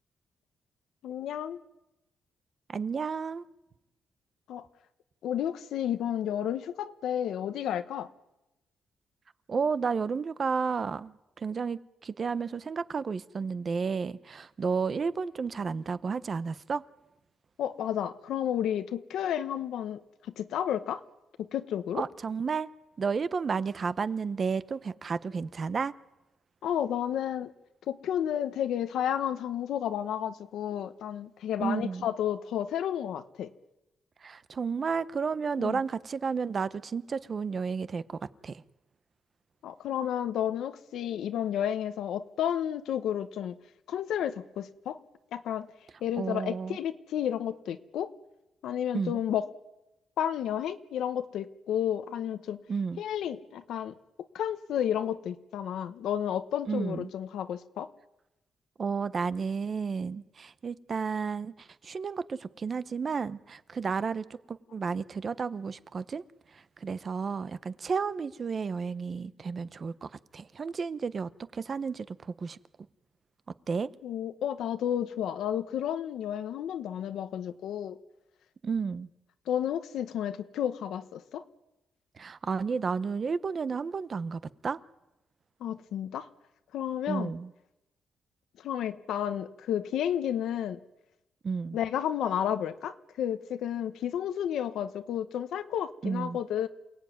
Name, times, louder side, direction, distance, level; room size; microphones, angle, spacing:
voice 1, 1.0-1.6 4.5-4.7 5.2-8.1 17.6-20.0 20.4-21.0 21.4-22.0 26.6-27.5 27.9-33.5 35.6-35.8 39.6-43.5 43.9-45.0 45.3-45.7 46.0-48.1 48.6-49.5 50.2-52.6 53.0-53.9 54.3-57.9 74.0-78.0 79.5-81.4 85.6-86.3 86.7-87.3 88.6-90.8 91.7-96.7, left 10 dB, 90° left, 1.1 m, -31 dB
voice 2, 2.7-3.4 9.5-16.8 21.9-22.7 23.0-25.9 31.6-32.1 34.2-38.6 46.2-46.8 48.9-49.2 52.7-53.0 56.7-57.1 58.8-66.2 66.5-72.6 73.7-73.9 78.6-79.1 82.2-84.8 87.1-87.5 91.4-91.8 96.0-96.4, right 5 dB, 40° right, 1.0 m, -32 dB
28.5 x 18.0 x 9.5 m
cardioid pair, 120°, 0 cm